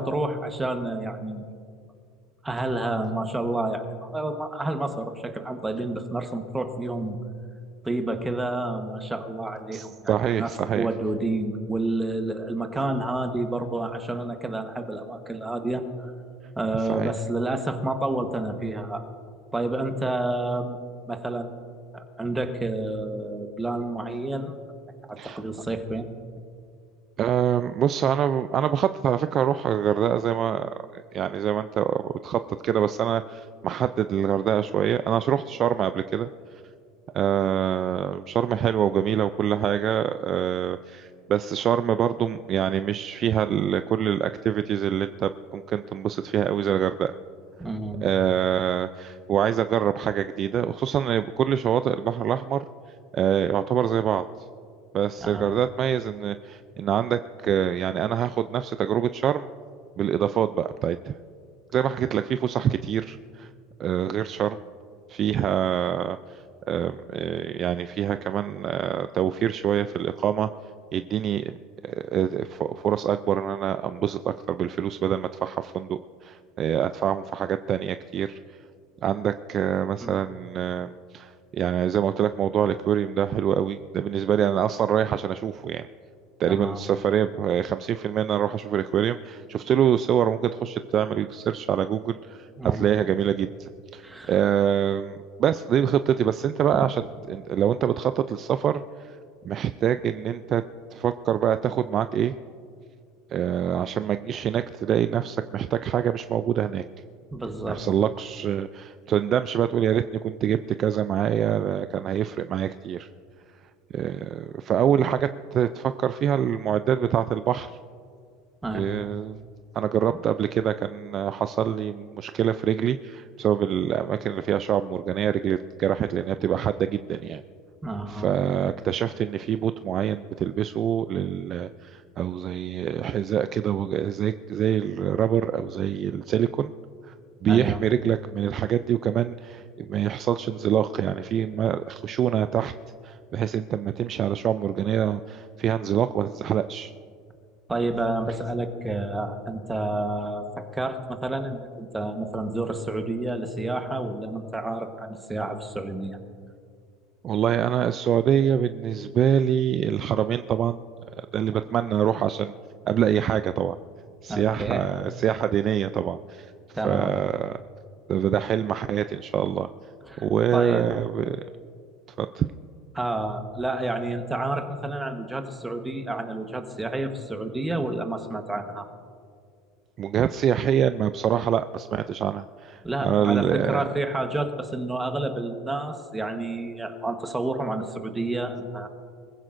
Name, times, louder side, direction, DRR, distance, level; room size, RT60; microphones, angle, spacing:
voice 1, 0.0-1.5 2.4-7.2 7.8-16.1 16.6-19.0 19.5-21.6 21.9-24.6 25.1-26.1 47.6-48.1 55.2-55.5 80.0-80.2 86.5-86.8 92.6-92.9 94.0-94.4 107.3-107.8 118.6-118.9 127.8-128.3 137.5-137.8 147.7-156.2 164.3-164.9 166.7-167.1 170.1-170.3 170.5-170.9 172.9-178.9 182.8-188.9, right 2 dB, 10° right, 6 dB, 1.1 m, -29 dB
voice 2, 9.7-10.9 16.9-17.1 25.2-25.4 27.2-36.3 37.1-47.2 48.0-52.6 53.1-54.2 54.9-59.5 60.0-61.2 61.7-63.5 63.8-64.6 65.1-70.5 70.9-71.5 71.8-78.4 79.0-85.9 86.4-99.1 99.4-100.6 100.9-102.3 103.3-106.8 107.7-113.1 113.9-117.8 118.7-119.4 119.7-127.4 128.1-136.7 137.1-137.2 137.4-142.7 143.0-146.9 157.2-160.8 161.3-162.5 162.8-163.8 164.2-166.5 166.8-167.6 168.1-169.7 170.2-171.4 172.2-172.5 180.0-183.9, right 9 dB, 35° right, 11 dB, 0.3 m, -25 dB
23.5 x 15.5 x 2.6 m, 2.2 s
supercardioid pair, 140°, 0 cm